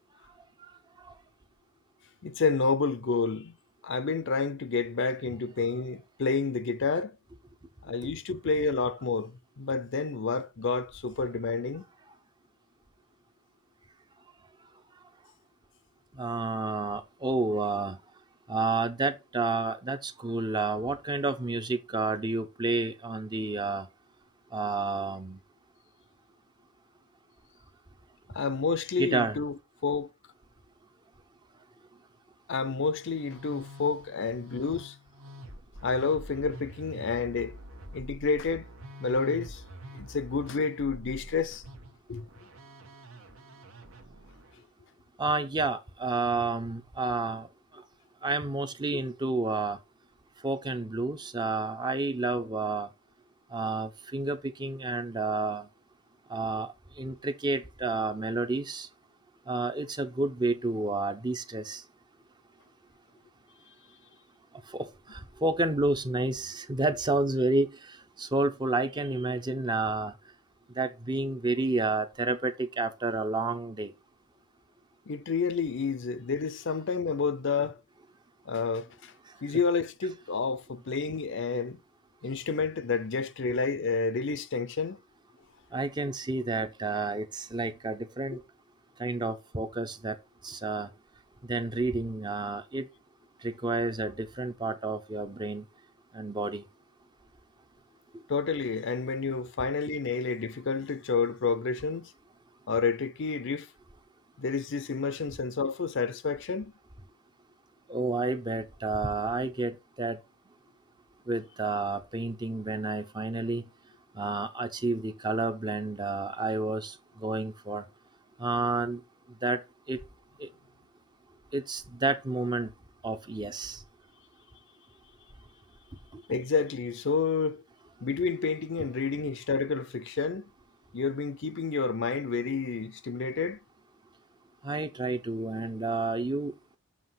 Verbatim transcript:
It's a noble goal. I've been trying to get back into playing, playing the guitar. I used to play a lot more, but then work got super demanding. Uh, oh, uh, uh, that uh, that's cool. Uh, what kind of music uh, do you play on the uh, um, I'm mostly guitar? into folk. I'm mostly into folk and blues. I love fingerpicking and integrated melodies. It's a good way to de-stress. Uh, yeah, um, uh, I am mostly into uh, folk and blues. Uh, I love uh, uh, finger picking and uh, uh, intricate uh, melodies. Uh, it's a good way to uh, de-stress. Fo- Folk and blues, nice. That sounds very soulful. I can imagine uh, that being very uh, therapeutic after a long day. It really is. There is something about the uh, physiologistic of playing an instrument that just rely, uh, release tension. I can see that uh, it's like a different kind of focus that's uh, than reading. Uh, it requires a different part of your brain and body. Totally. And when you finally nail a difficult chord progressions or a tricky riff, there is this immersion sense of satisfaction. Oh, I bet uh, I get that with uh, painting when I finally uh, achieve the color blend uh, I was going for. Uh, that it, it it's that moment of yes. Exactly. So, between painting and reading historical fiction, you've been keeping your mind very stimulated. I try to, and uh, you.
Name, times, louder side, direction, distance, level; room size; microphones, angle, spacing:
voice 1, 2.2-3.5 3.8-7.2 7.8-11.8 28.3-29.5 29.8-30.1 32.5-35.0 35.8-37.6 37.9-38.7 39.0-39.6 39.9-41.6 42.1-42.3 75.1-77.8 78.5-79.1 79.4-81.8 82.2-85.0 98.3-102.1 102.7-103.7 104.4-106.7 126.3-127.6 128.0-130.5 130.9-133.6, left 4 dB, 60° left, 0.5 m, -29 dB
voice 2, 16.2-18.0 18.5-23.9 24.5-25.4 29.0-29.4 45.2-47.5 48.2-49.8 50.4-52.9 53.5-55.7 56.3-56.7 57.0-58.9 59.5-61.8 64.7-67.7 68.2-70.1 70.8-73.9 85.7-88.4 89.0-90.1 90.4-90.9 91.5-92.8 93.4-95.6 96.1-96.6 107.9-110.2 111.3-113.6 114.2-116.9 117.2-117.8 118.4-119.0 119.4-119.6 119.9-120.0 120.4-120.5 121.5-122.7 123.0-123.8 134.6-136.5, right 3 dB, 20° right, 0.6 m, -30 dB
Musical instrument, 32.8-44.6, equal, 80° right, 1.2 m, -46 dB
7.4 x 3.0 x 5.6 m
head